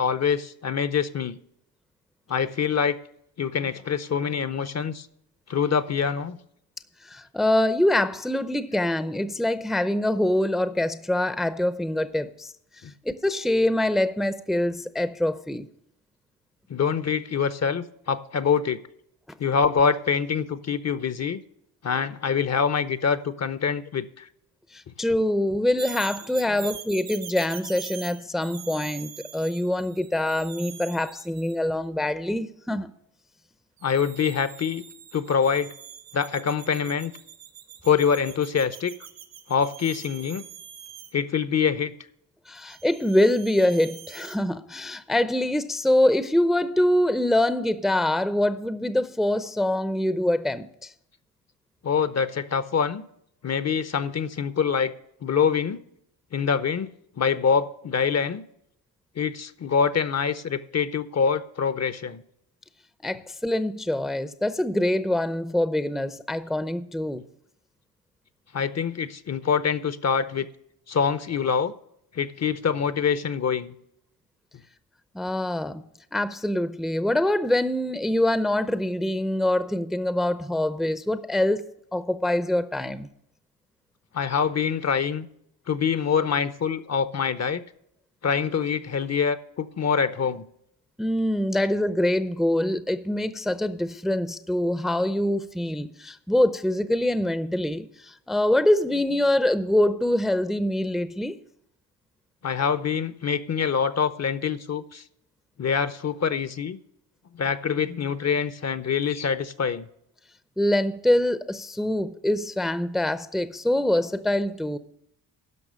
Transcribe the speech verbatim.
always amazes me. I feel like you can express so many emotions through the piano. Uh, you absolutely can. It's like having a whole orchestra at your fingertips. It's a shame I let my skills atrophy. Don't beat yourself up about it. You have got painting to keep you busy, and I will have my guitar to contend with. True, we'll have to have a creative jam session at some point. Uh, you on guitar, me perhaps singing along badly. I would be happy to provide the accompaniment for your enthusiastic off key singing. It will be a hit. It will be a hit. At least, so if you were to learn guitar, what would be the first song you do attempt? Oh, that's a tough one. Maybe something simple like Blowin' in the Wind by Bob Dylan. It's got a nice repetitive chord progression. Excellent choice. That's a great one for beginners. Iconic too. I think it's important to start with songs you love. It keeps the motivation going. Ah, absolutely. What about when you are not reading or thinking about hobbies? What else occupies your time? I have been trying to be more mindful of my diet, trying to eat healthier, cook more at home. Mm, that is a great goal. It makes such a difference to how you feel, both physically and mentally. Uh, what has been your go to healthy meal lately? I have been making a lot of lentil soups. They are super easy, packed with nutrients and really satisfying. Lentil soup is fantastic, so versatile too.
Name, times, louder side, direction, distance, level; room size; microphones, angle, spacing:
voice 1, 0.0-1.4 2.3-3.0 3.4-5.1 5.5-6.4 12.8-12.9 16.7-18.8 19.4-21.4 21.8-24.3 26.5-26.6 33.8-34.8 35.1-35.7 36.1-37.1 37.8-38.9 39.5-40.4 41.1-41.9 51.8-53.0 53.4-54.9 55.2-55.8 56.3-56.9 57.2-58.4 59.2-62.2 68.5-70.5 70.9-71.7 72.1-73.7 84.1-85.3 85.7-87.6 88.2-90.4 102.4-105.0 105.6-106.8 107.3-109.9, left 6 dB, 35° left, 0.7 m, -25 dB
voice 2, 7.0-12.5 13.0-15.7 24.7-32.9 42.5-50.9 63.0-67.2 75.1-75.8 76.1-83.1 91.0-101.3 110.6-114.8, left 1 dB, ahead, 0.6 m, -24 dB
sound 1, 25.8-31.6 33.8-41.1 42.6-44.4, right 9 dB, 85° right, 1.3 m, -43 dB
11.0 x 6.1 x 7.5 m
cardioid pair, 75°, 43 cm